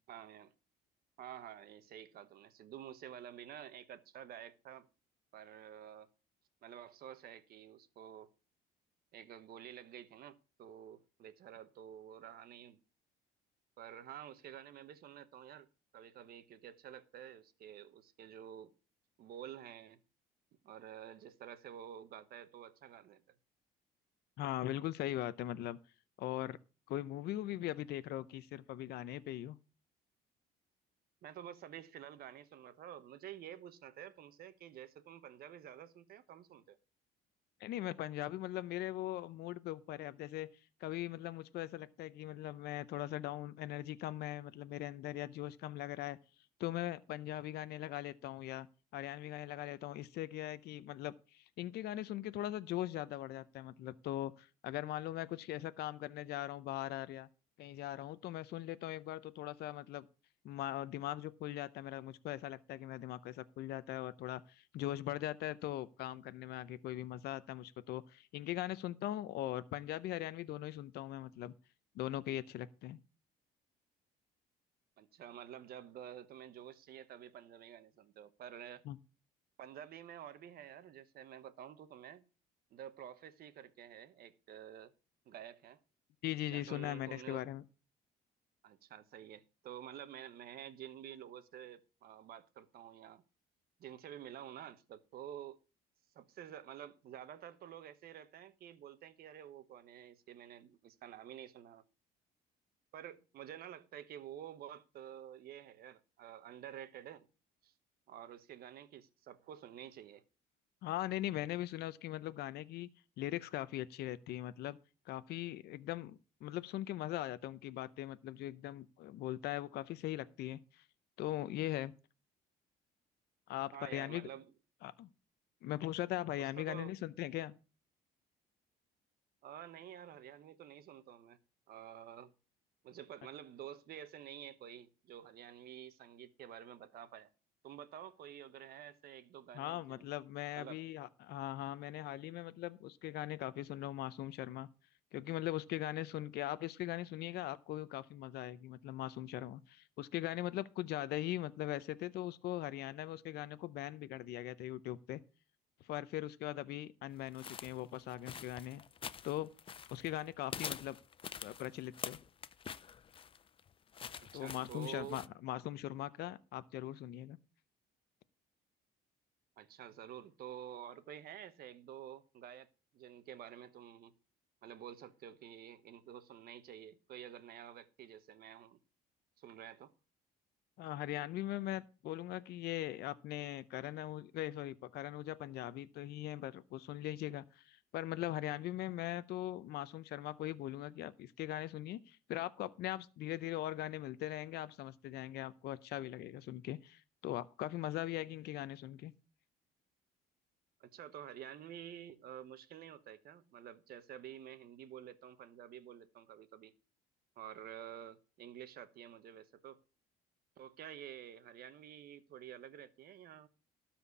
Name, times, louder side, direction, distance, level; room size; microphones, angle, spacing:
voice 1, 0.1-0.5 1.2-4.9 5.3-6.1 6.6-8.3 9.1-12.8 13.8-15.7 15.9-18.7 19.2-20.0 20.6-23.4 31.2-36.8 75.0-78.8 79.6-82.2 82.7-84.9 85.3-85.8 86.5-87.4 88.6-93.2 93.8-95.6 96.1-101.8 102.9-107.3 107.6-107.7 108.1-110.2 123.7-124.5 126.4-126.9 129.4-131.4 131.7-132.3 132.8-137.3 137.6-140.0 140.5-140.8 164.2-165.2 169.6-172.7 172.9-174.1 174.6-178.8 179.4-179.9 200.8-206.7 207.4-209.8 210.6-213.5, right 10 dB, 65° right, 1.1 m, -50 dB
voice 2, 24.4-25.8 26.2-26.6 26.9-29.6 37.6-40.5 40.8-46.2 46.6-48.7 48.9-57.3 57.6-60.1 60.4-71.5 72.0-73.0 78.9-79.0 86.2-87.6 110.8-112.9 113.2-114.8 115.1-120.8 121.2-121.9 123.5-124.3 124.8-125.1 125.6-127.5 139.5-144.7 145.1-155.2 155.8-158.8 159.2-159.5 159.9-161.0 161.4-162.2 164.3-167.4 180.8-199.1, left 14 dB, 70° left, 0.6 m, -40 dB
sound 1, 157.3-160.2 160.5-165.3, left 7 dB, 30° left, 0.5 m, -46 dB
12.5 x 4.4 x 8.3 m
cardioid pair, 110°, 17 cm